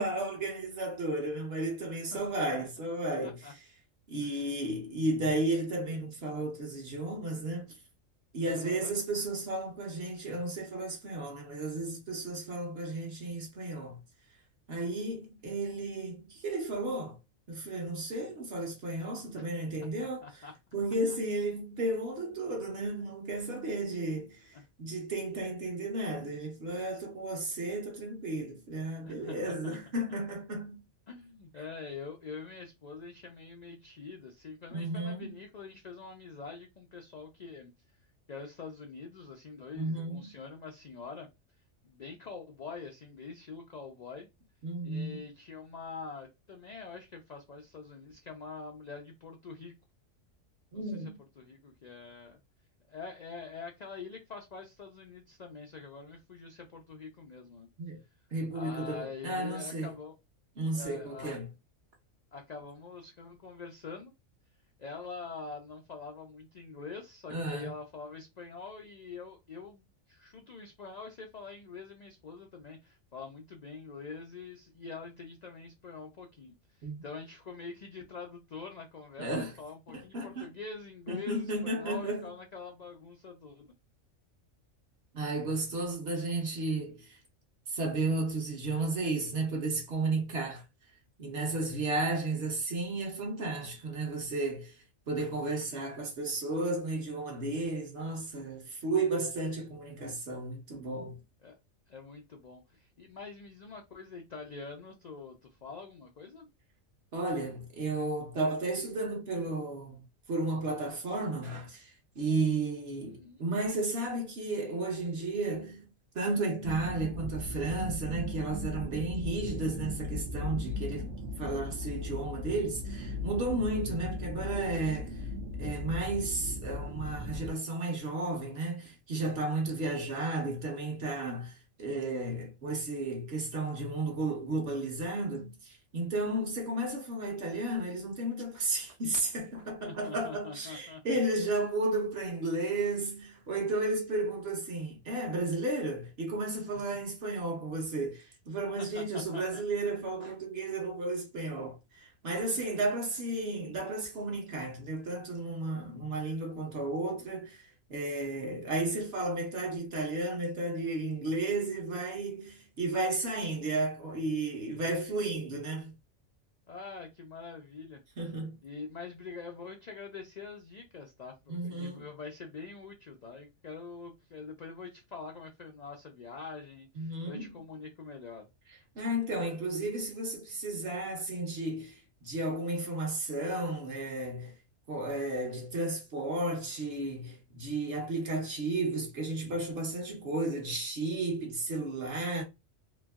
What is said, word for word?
a organizadora, meu marido também só vai, só vai. E, e daí ele também não fala outros idiomas, né? E às vezes as pessoas falam com a gente, eu não sei falar espanhol, né? Mas às vezes as pessoas falam com a gente em espanhol. Aí ele, o que que ele falou? Eu falei, não sei, não falo espanhol, você também não entendeu? Porque assim, ele pergunta tudo, né? Não quer saber de, de tentar entender nada. Ele falou, ah, eu tô com você, tô tranquilo. Eu falei, ah, beleza. É, eu, eu e minha esposa, a gente é meio metido, assim, quando a gente foi na Uhum, vinícola, a gente fez uma amizade com o pessoal que, que era dos Estados Unidos, assim, dois, um uhum, senhor e uma senhora, bem cowboy, assim, bem estilo cowboy, uhum. e tinha uma, também eu acho que faz parte dos Estados Unidos, que é uma mulher de Porto Rico, não sei se é Hum. Porto Rico, que é, é, é, é aquela ilha que faz parte dos Estados Unidos também, só que agora me fugiu se é Porto Rico mesmo, né? República do... Ah, Aí não sei. acabou, Não sei qual que é. acabamos ficando conversando. Ela não falava muito inglês, só que daí Ah, ela falava espanhol e eu, eu chuto o espanhol e sei falar inglês e minha esposa também fala muito bem inglês e, e ela entende também espanhol um pouquinho. Então a gente ficou meio que de tradutor na conversa, a gente falava um pouquinho de português, inglês, espanhol e ficava naquela bagunça toda. ah, é gostoso da gente saber outros idiomas, é isso, né? Poder se comunicar. E nessas viagens, assim, é fantástico, né? Você poder conversar com as pessoas no idioma deles. Nossa, flui bastante a comunicação, muito bom. É, é muito bom. E mais me diz uma coisa, italiano, tu, tu fala alguma coisa? Olha, eu estava até estudando pelo, por uma plataforma. E, Uhum. mas você sabe que hoje em dia, tanto a Itália quanto a França, né, que elas eram bem rígidas nessa questão de querer falar o idioma deles, mudou muito, né? Porque agora é, é mais é uma geração mais jovem, né, que já está muito viajada e também está com essa questão de mundo glo- globalizado. Então, você começa a falar italiano, eles não têm muita paciência. Eles já mudam para inglês, ou então eles perguntam assim: é brasileiro? E começa a falar em espanhol com você. Eu falo, mas gente, eu sou brasileira, eu falo português, eu não falo espanhol. Mas assim, dá para se, dá para se comunicar, entendeu? Tanto numa, numa língua quanto a outra. É, aí você fala metade italiano, metade inglês e vai, e vai saindo, e, a- e vai fluindo, né? Ah, que maravilha. E, mas briga- eu vou te agradecer as dicas, tá? Porque Uhum, vai ser bem útil, tá? Eu quero, quero- depois eu vou te falar como é que foi a nossa viagem, eu te uhum. comunico melhor. Ah, então, inclusive, se você precisar, assim, de, de alguma informação, é, co- é, de transporte, de aplicativos, porque a gente baixou bastante coisa, de chip, de celular,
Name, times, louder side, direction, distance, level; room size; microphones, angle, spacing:
voice 1, 0.0-3.4 4.1-7.8 8.3-14.0 14.7-17.2 17.5-20.2 20.7-30.8 34.7-35.4 39.7-40.3 44.6-45.2 50.7-51.1 57.8-58.0 58.3-59.9 60.6-61.5 67.3-67.7 76.8-77.0 79.2-79.5 79.9-80.5 81.1-82.3 85.1-87.2 87.7-90.6 91.2-101.2 107.1-110.0 110.3-115.9 116.1-121.1 121.4-125.3 125.6-165.9 168.2-168.6 171.5-172.0 177.0-177.6 178.9-184.6 184.9-192.4, right 2 dB, 55° right, 1.1 m, -33 dB
voice 2, 2.1-2.4 3.2-3.5 4.2-4.5 8.4-8.9 14.7-14.8 19.3-19.4 20.0-20.5 24.5-24.6 29.0-29.8 31.1-37.7 38.3-41.3 41.8-44.3 44.8-49.7 51.4-52.4 52.9-57.7 58.5-60.1 60.7-61.4 62.3-64.1 64.8-83.7 91.9-92.0 101.4-101.6 101.9-106.5 113.1-113.4 136.0-136.4 139.8-141.2 141.4-141.5 148.8-149.6 152.3-152.6 166.7-168.0 168.6-178.5, left 4 dB, 75° left, 0.3 m, -45 dB
sound 1, 116.6-127.5, left 2 dB, 80° right, 1.0 m, -38 dB
3.0 x 2.6 x 2.3 m
omnidirectional pair, 1.3 m